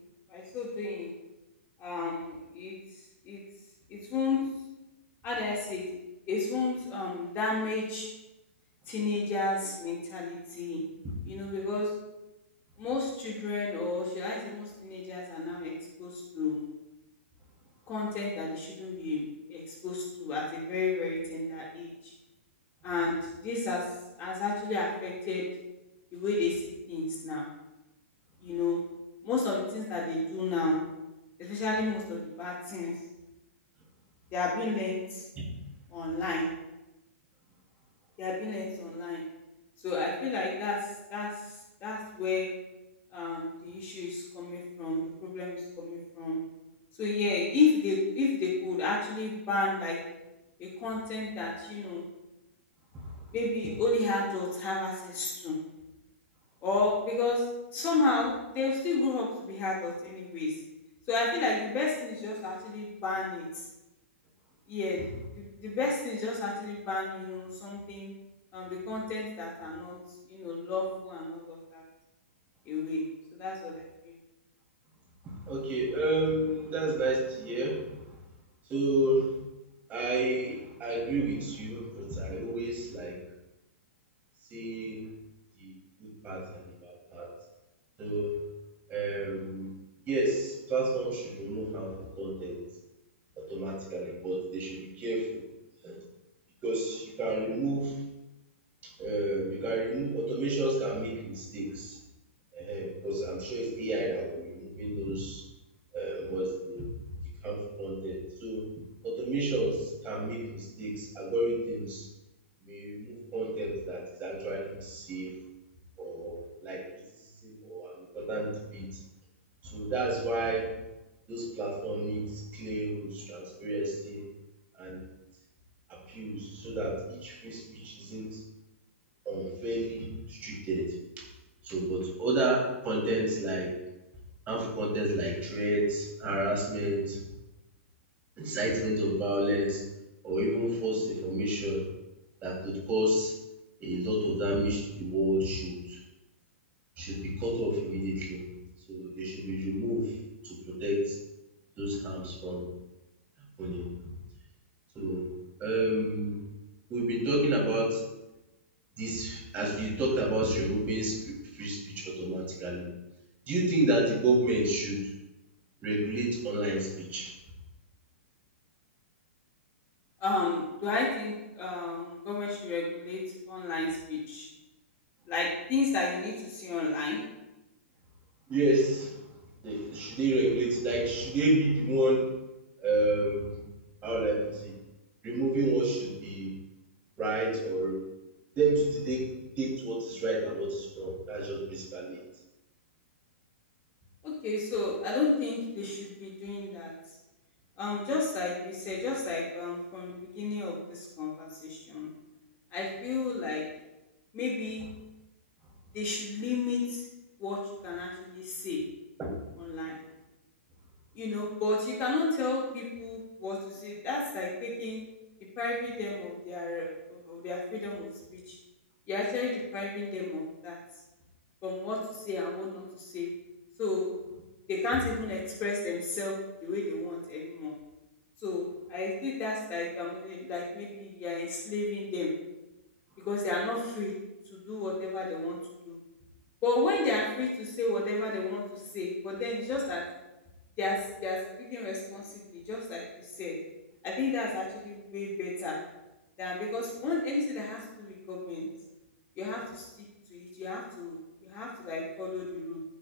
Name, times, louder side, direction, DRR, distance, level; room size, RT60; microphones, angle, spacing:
voice 1, 0.3-1.1 1.8-2.7 3.2-3.4 3.9-4.5 5.2-5.8 6.3-8.1 8.9-10.8 11.2-11.9 12.8-15.7 16.0-16.7 17.9-22.1 22.8-23.9 24.2-25.5 26.1-27.5 28.4-28.8 29.2-30.8 31.4-33.0 34.3-35.3 35.9-36.5 38.2-39.2 39.8-41.5 41.8-42.5 43.1-46.4 47.0-50.0 50.6-52.0 53.3-55.6 56.6-60.5 61.1-63.6 64.7-65.0 65.3-68.1 68.5-70.0 70.3-71.8 72.7-73.0 73.3-74.2 170.2-173.2 173.5-174.5 175.3-177.2 194.2-196.9 197.8-202.1 202.7-203.6 204.3-204.9 205.9-207.0 207.4-208.8 209.6-210.0 211.1-215.0 215.6-218.5 219.1-220.8 221.6-223.3 223.8-224.1 224.7-226.3 226.6-227.7 228.4-232.3 233.2-234.1 234.5-235.6 235.8-236.0 236.6-240.0 240.8-243.5 244.0-245.8 246.4-248.7 249.4-252.8, left 3 dB, 25° left, -4 dB, 2.6 m, -32 dB
voice 2, 75.2-78.0 78.7-79.3 79.9-83.2 84.5-85.1 85.6-85.8 86.2-87.3 88.0-88.4 88.9-89.7 90.1-92.6 93.4-95.4 95.8-96.0 96.6-97.9 99.0-102.0 102.5-105.4 105.9-106.8 107.4-108.7 109.0-112.1 112.6-115.3 116.0-116.8 117.4-118.9 119.6-120.7 121.3-124.3 124.8-125.1 125.9-128.4 129.3-131.2 131.6-133.7 134.5-137.2 138.4-139.8 140.2-141.8 142.4-143.3 143.8-146.0 147.0-148.4 148.9-150.1 150.4-151.2 151.8-152.7 153.6-153.9 154.9-155.2 155.6-156.4 156.9-158.0 159.0-162.9 163.5-165.1 165.8-167.3 178.5-179.2 179.6-182.3 182.8-183.6 184.0-184.7 185.2-186.5 187.2-188.0 188.6-189.2 189.6-192.2 209.2-209.3, right 1 dB, 20° right, -3 dB, 3.7 m, -30 dB
15.0 x 7.3 x 2.6 m, 0.98 s
figure-of-eight pair, 110°, 7 cm